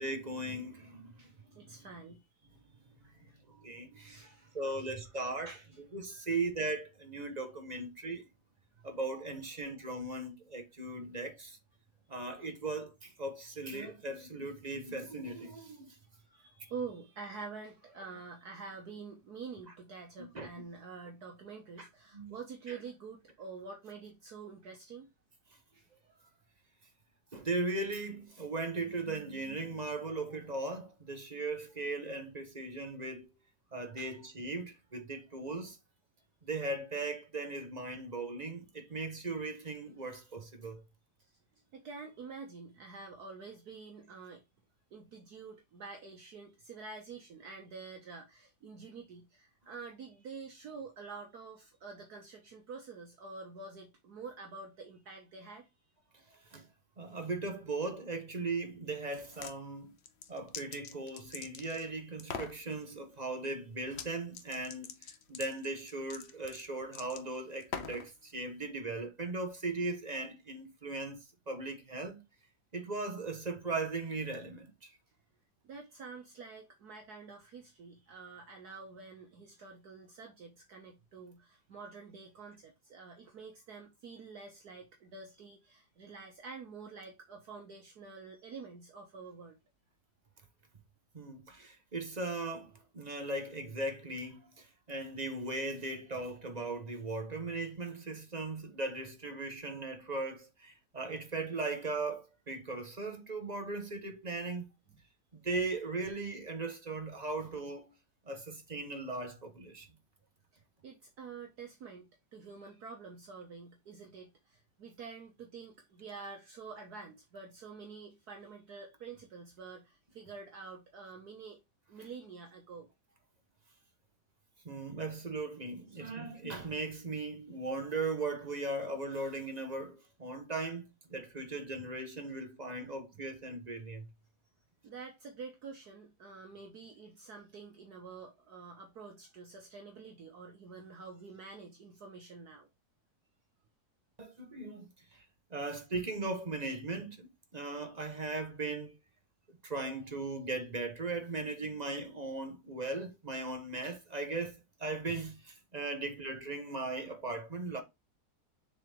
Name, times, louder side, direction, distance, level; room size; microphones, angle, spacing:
voice 1, 0.0-1.1 1.5-1.8 3.2-5.5 5.8-8.3 8.8-11.6 12.1-16.0 20.2-20.7 21.8-21.9 22.1-22.3 22.7-22.8 27.3-33.3 33.7-35.8 36.4-40.8 56.3-56.7 57.0-59.9 60.3-64.9 65.3-72.2 72.7-74.9 91.1-104.7 105.3-107.9 108.3-109.9 124.6-130.8 131.1-134.1 144.2-145.2 145.5-149.0 149.6-157.8, right 3 dB, 25° right, 1.1 m, -38 dB
voice 2, 1.2-2.3 3.0-3.4 4.0-4.8 5.4-5.7 9.6-9.7 13.5-13.6 16.2-25.1 25.7-25.9 34.0-34.2 41.7-44.4 44.9-55.7 75.6-89.6 110.5-121.6 121.9-122.9 134.8-142.7, right 5 dB, 60° right, 1.6 m, -48 dB
sound 1, 59.2-59.6 60.0-61.9 62.2-62.6 63.9-64.1 64.3-68.1, left 6 dB, 55° left, 0.7 m, -43 dB
6.9 x 3.9 x 3.5 m
omnidirectional pair, 2.0 m